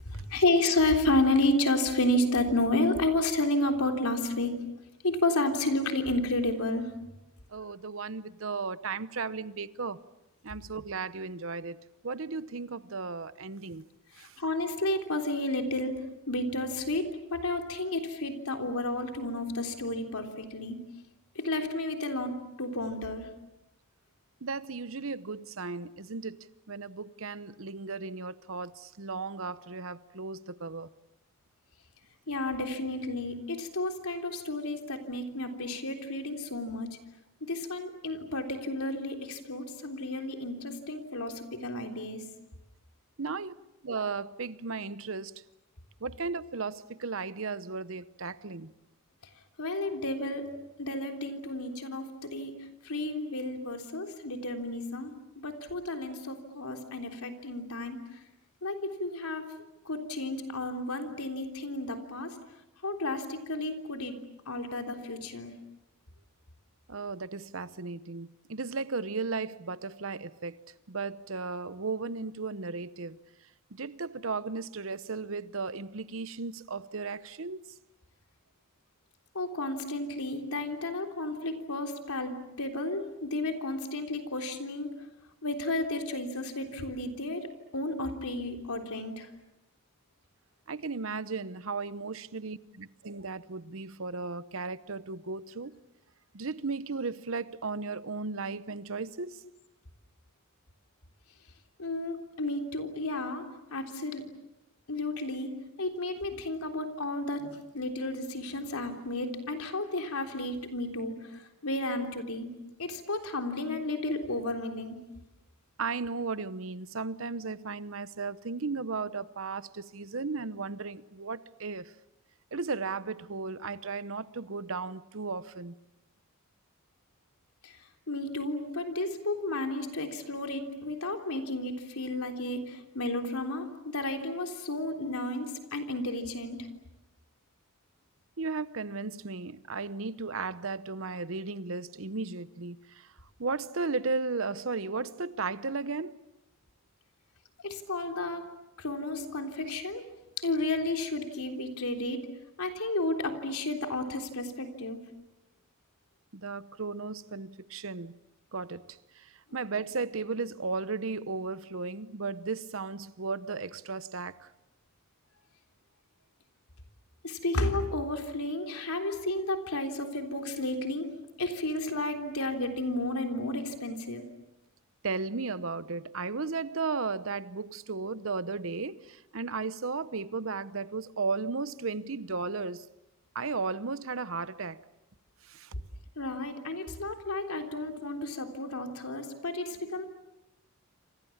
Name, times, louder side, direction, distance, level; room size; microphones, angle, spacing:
voice 1, 0.1-4.6 5.0-6.9 14.2-16.0 16.3-20.8 21.4-23.3 32.3-36.9 37.4-42.2 49.6-50.5 50.8-52.5 52.8-58.0 58.6-59.5 59.9-62.3 62.8-64.2 64.5-65.5 79.4-84.9 85.4-89.3 101.8-104.3 104.9-105.5 105.8-112.5 112.8-115.0 127.6-127.7 128.1-136.7 147.6-148.5 148.8-150.0 150.4-152.3 152.6-155.0 167.2-171.1 171.4-174.2 186.2-190.1, left 2 dB, 85° left, 3.5 m, -32 dB
voice 2, 7.5-10.0 10.4-11.8 12.0-13.8 14.2-14.3 24.4-30.9 43.2-43.5 43.8-45.3 46.0-48.7 66.9-70.6 70.9-73.2 73.7-77.6 90.7-95.7 96.3-99.4 115.8-121.9 122.5-125.8 138.4-143.1 143.4-146.2 156.3-158.2 158.5-164.5 175.0-182.8 183.3-184.8 185.5-185.7, right 4 dB, 65° right, 0.9 m, -35 dB
28.5 x 26.5 x 7.3 m
head